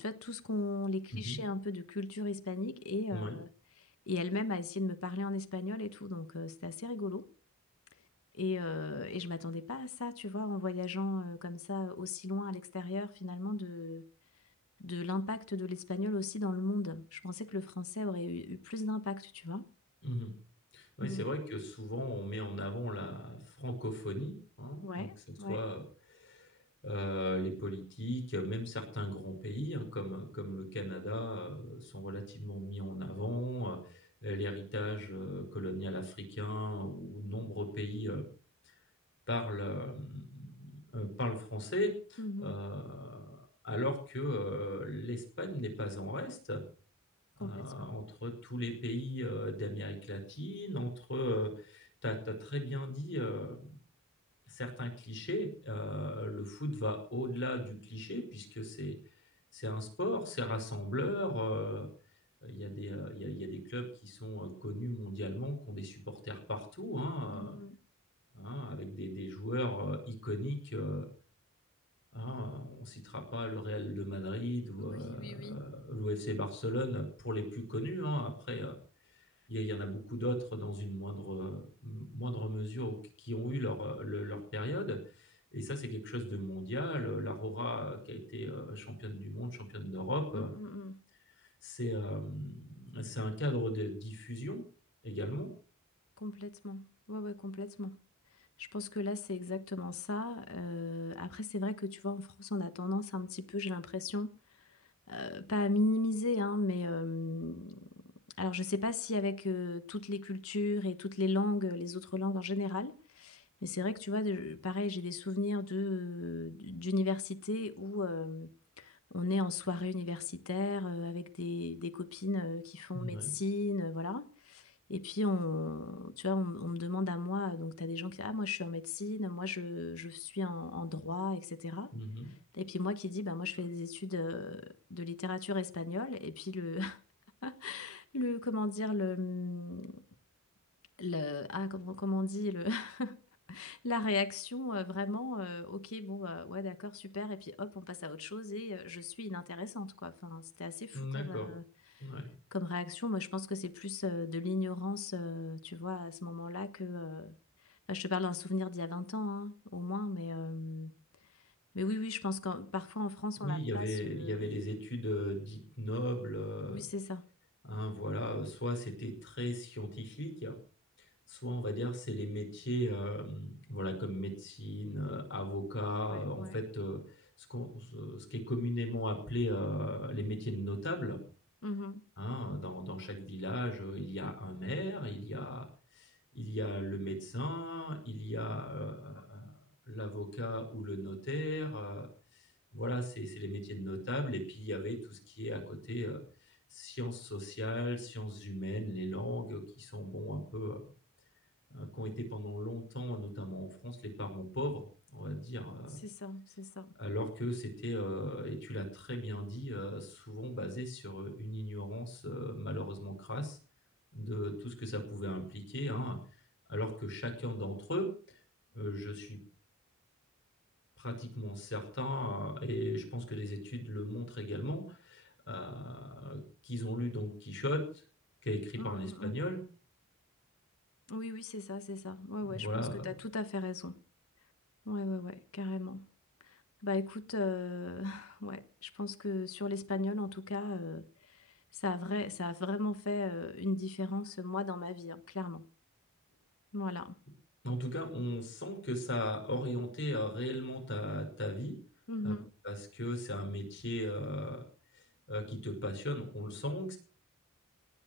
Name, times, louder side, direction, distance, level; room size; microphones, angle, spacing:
voice 1, 0.0-3.5 4.1-7.3 8.3-14.0 14.8-19.6 21.0-21.3 24.8-25.6 42.2-42.5 47.4-47.9 67.3-67.8 74.8-75.6 90.3-91.0 96.2-98.0 98.6-104.3 105.1-108.0 108.4-118.5 118.8-131.9 132.5-137.0 137.4-140.0 141.0-143.2 143.5-151.6 151.9-152.1 152.5-157.3 157.9-160.9 161.7-164.5 166.7-167.2 176.1-176.5 181.6-182.0 206.0-206.9 228.8-229.3 231.1-234.0 234.9-236.1 236.4-245.6 246.7-247.1 252.1-252.5, left 3 dB, 80° left, 1.2 m, -36 dB
voice 2, 20.0-20.3 20.7-25.1 25.5-26.5 26.8-38.2 39.3-43.4 43.6-46.6 47.4-53.7 54.5-59.0 59.5-61.9 62.4-67.6 68.3-71.1 72.1-78.7 79.5-90.5 91.4-94.6 95.0-95.5 122.9-123.3 131.9-132.3 150.9-151.5 152.0-152.3 163.4-166.9 167.6-170.6 171.3-181.2 182.2-185.7 185.9-189.5 189.9-192.1 192.7-200.8 201.7-204.8 205.1-206.0 207.0-213.6 214.1-216.2 216.7-218.1 218.7-219.4 221.0-228.0 228.4-229.6 232.4-233.1 247.6-251.8 252.2-252.3 252.6-254.6 254.9-257.0, left 1 dB, 55° left, 5.8 m, -37 dB
18.5 x 10.0 x 6.4 m
head